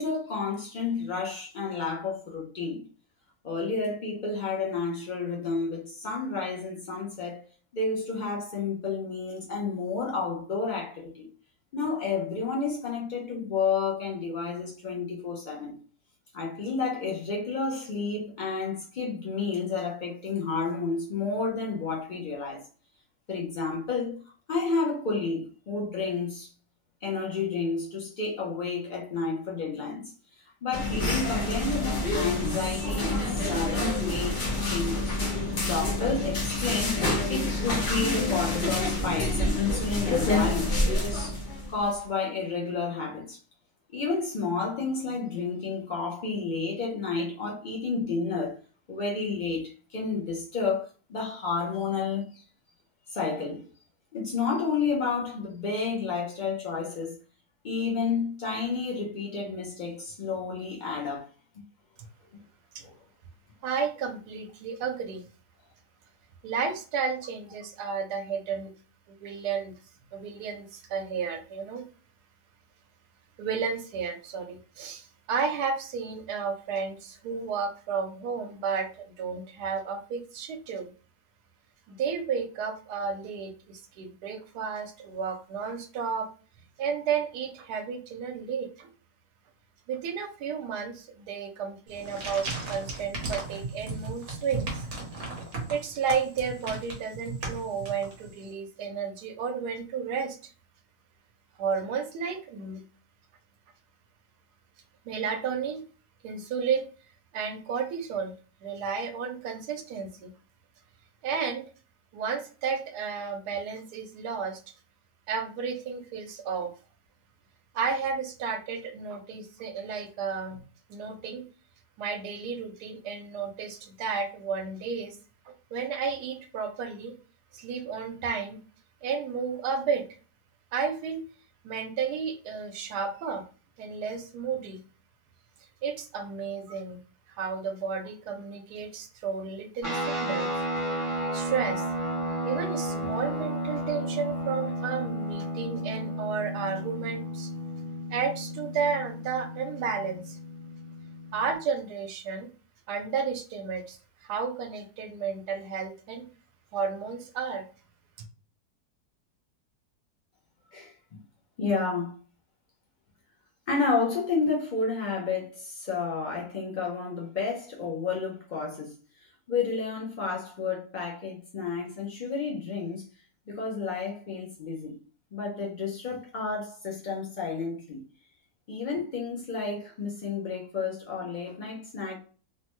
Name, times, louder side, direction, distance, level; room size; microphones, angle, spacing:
voice 1, 0.0-2.9 3.4-7.5 7.7-11.3 11.7-15.7 16.3-22.6 23.3-24.2 24.5-26.5 27.0-30.1 30.6-35.2 35.6-41.4 41.7-43.4 43.9-48.6 48.9-52.4 53.1-53.7 54.1-57.2 57.6-61.3 62.8-62.9 160.7-160.9 161.6-162.1 163.7-168.9 169.5-173.0 173.5-175.0 175.3-178.0 178.7-182.2, left 4 dB, 85° left, 0.4 m, -31 dB
sound 1, 30.7-41.8, left 2 dB, 45° left, 0.6 m, -28 dB
voice 2, 63.6-65.2 66.4-68.7 69.1-69.7 70.1-71.9 73.4-80.9 81.9-86.3 86.8-88.9 89.9-94.9 95.7-100.5 101.6-102.8 105.0-105.8 106.2-106.8 107.3-108.3 108.6-110.3 111.2-111.6 112.1-114.6 115.3-116.7 117.7-120.6 120.9-121.5 122.0-125.2 125.4-127.2 127.5-128.6 129.0-130.0 130.7-131.2 131.6-133.4 133.8-134.8 135.8-137.0 137.3-140.5 141.3-141.9 142.4-147.5 148.1-150.4 151.3-152.5 152.9-156.3 156.7-157.6, right 6 dB, 85° right, 1.1 m, -32 dB
sound 2, 91.9-98.4, right 3 dB, 55° right, 1.1 m, -36 dB
sound 3, 139.8-151.6, equal, 35° right, 1.2 m, -33 dB
3.2 x 2.1 x 3.0 m
omnidirectional pair, 1.7 m